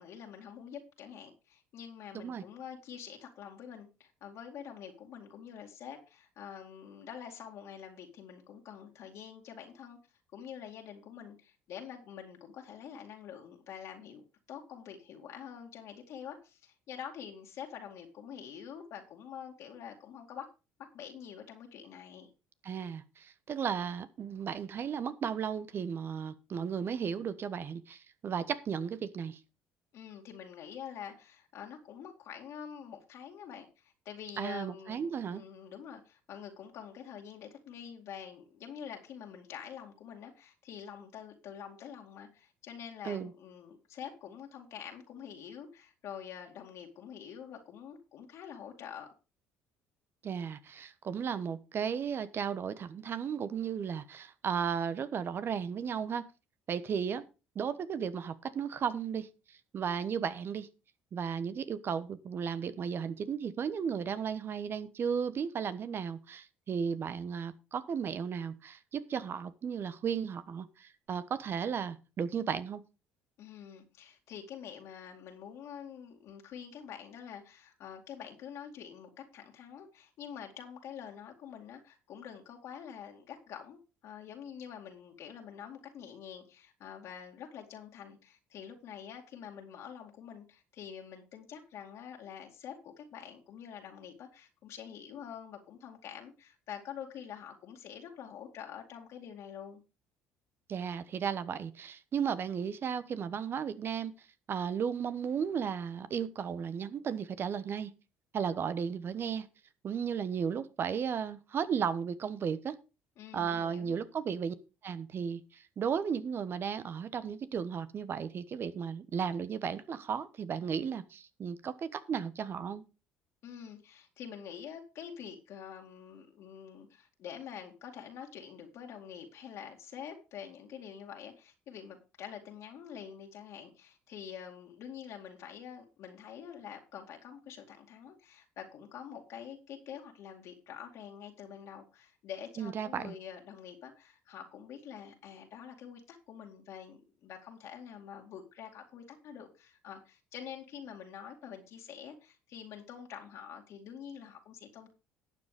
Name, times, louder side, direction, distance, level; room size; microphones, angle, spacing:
voice 1, 0.0-10.0 10.3-20.5 20.9-22.3 29.9-49.1 73.4-99.8 113.2-114.0 123.4-154.9, left 8 dB, 65° left, 2.4 m, -46 dB
voice 2, 22.6-29.4 34.4-35.4 43.0-43.3 50.2-56.3 56.7-57.3 57.5-60.7 61.1-72.8 100.7-104.1 104.5-107.9 108.3-109.5 109.8-112.8 113.3-114.5 114.8-122.8 142.6-143.1, right 7 dB, 45° right, 1.1 m, -35 dB
12.0 x 7.4 x 4.9 m
hypercardioid pair, 65°, 5 cm